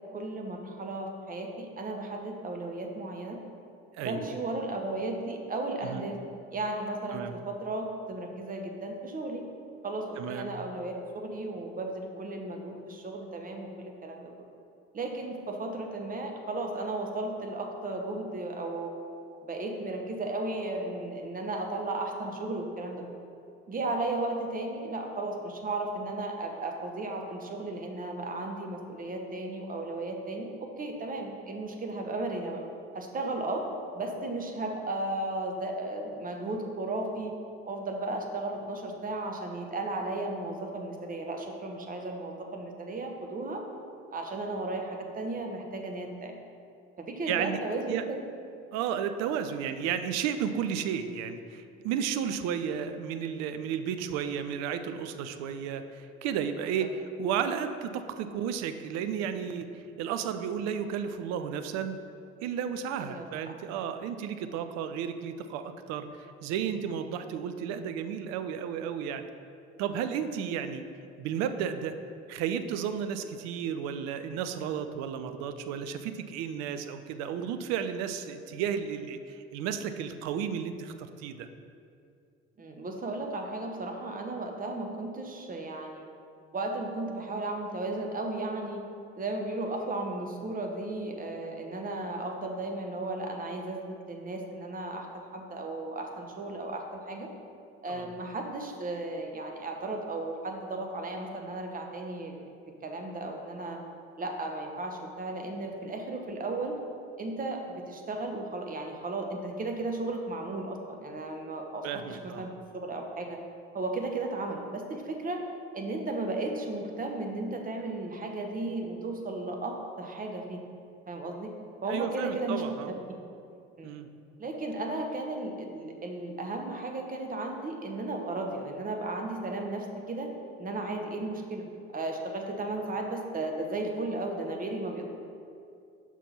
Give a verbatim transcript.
كل مرحلة في حياتي أنا باحدد أولويات معيّنة، أيوه. بامشي ورا الأولويات دي أو اهم. الأهداف دي، يعني مثلًا تمام. في فترة كنت مركّزة جدًا في شغلي، خلاص أوكي أنا تمام. أولوياتي شغلي وبابذل كل المجهود في الشغل تمام وكل الكلام ده كلّه، لكن في فترةٍ ما خلاص أنا وصلت لأقصى جهد أو بقيت مركّزة أوي إن إن أنا أطلّع أحسن شغل والكلام ده كلّه، جه عليَّ وقت تاني لأ خلاص مش هاعرف إن أنا أبقى فظيعة في الشغل لإن أنا بقى عندي مسؤوليات تاني وأولويات تاني، أوكي تمام إيه المشكلة هابقى مرنة بقى، هاشتغل آه، بس مش هابقى ز مجهود خرافي وأفضل بقى أشتغل اتناشر ساعة عشان يتقال عليَّ الموظفة المثالية، لأ شكرًا مش عايزة الموظفة المثالية خدوها عشان أنا ورايا حاجات تانية محتاجة إن هي تتعمل، ففكرة بقى يعني التوازن ي ده آه، التوازن يعني يعني شيء من كل شيء، يعني من الشغل شوية، من ال من البيت شوية، من رعاية الأسرة شوية، كده يبقى بالضبط، إيه، وعلى قد طاقتِك ووسعِك، لإن يعني الأثر بيقول لا يكلّف الله نفسًا إلا إلا وسعها، فأنتِ وسعها، آه، أنتِ ليكِ طاقة، غيرِك ليه طاقة أكتر، زي أنتِ ما وضّحتِ وقُلتِ لأ ده جميل أوي، أوي، أوي يعني. طب هل أنتِ يعني بالمبدأ ده خيّبتِ ظن ناس كتير والّا الناس رضت والّا ما رضتش والّا شافتِك إيه الناس أو كده، أو ردود فعل الناس تجاه ال ال المسلك القويم اللي أنتِ اخترتيه ده؟ إمم، بُص هاقول لك على حاجة بصراحة، أنا وقتها ما كنتش يعني وقت ما كنت باحاول أعمل توازن أو يعني زي ما بيقولوا أطلع من الصورة دي آآ، إن أنا أفضل دايمًا اللي هو لأ أنا عايزة أثبت للناس إن أنا أحسن حد أو أحسن شغل أو أحسن حاجة، آآ، آه. ما حدش يعني اعترض أو حد ضغط عليَّ مثلًا إن أنا أرجع تاني في الكلام ده أو إن أنا لأ ما ينفعش وبتاع، لإن في الآخر وفي الأول أنت بتشتغل وخلا يعني خلاص أنت كده، كده شغلك معمول أصلًا، يعني أنا ما قصّرتش فاهمِك مثلًا آه. في الشغل أو حاجة، هو كده، كده اتعمل، بس الفكرة إن أنت ما بقيتش مهتم إن أنت تعمل الحاجة دي وتوصل لأقصى حاجة فيها، فاهم قصدي؟ فهُم أيوه كده، فاهمِك كده مش طبعًا آه. مهتمين. إمم. إمم. لكن أنا كان ال ال الأهم حاجة كانت عندي إن أنا أبقى راضية، إن أنا أبقى عندي سلام نفسي كده، إن أنا عادي إيه المشكلة، آآ اشتغلت تمن ساعات بس ده ده زي الفل أوي، ده أنا غيري ما بيقدرش.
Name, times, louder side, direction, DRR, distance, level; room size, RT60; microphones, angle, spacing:
voice 1, 0.1-3.4 4.0-6.2 6.5-9.4 9.8-10.9 11.2-14.3 14.9-18.9 19.4-23.0 23.7-32.6 32.9-33.6 33.9-37.3 37.7-43.6 44.1-46.4 47.0-48.0 56.8-56.9 63.0-63.2 70.3-70.4 82.6-86.1 86.5-88.8 89.2-97.3 97.8-102.4 102.8-103.8 104.2-106.8 107.2-112.5 112.8-113.4 113.7-115.4 115.7-120.6 121.1-121.5 121.8-122.6 123.8-123.9 124.4-130.3 130.6-131.6 131.9-135.0, right 2 dB, 25° right, 3 dB, 1.0 m, -35 dB
voice 2, 10.2-10.5 47.3-47.6 47.9-48.0 48.7-62.0 62.4-69.2 69.8-70.8 71.2-72.0 72.3-81.5 97.9-98.1 111.8-112.5 121.9-122.9 123.8-124.1, right 8 dB, 55° right, 9 dB, 0.6 m, -33 dB
5.9 x 4.6 x 5.3 m, 2.4 s
figure-of-eight pair, 55°, 32 cm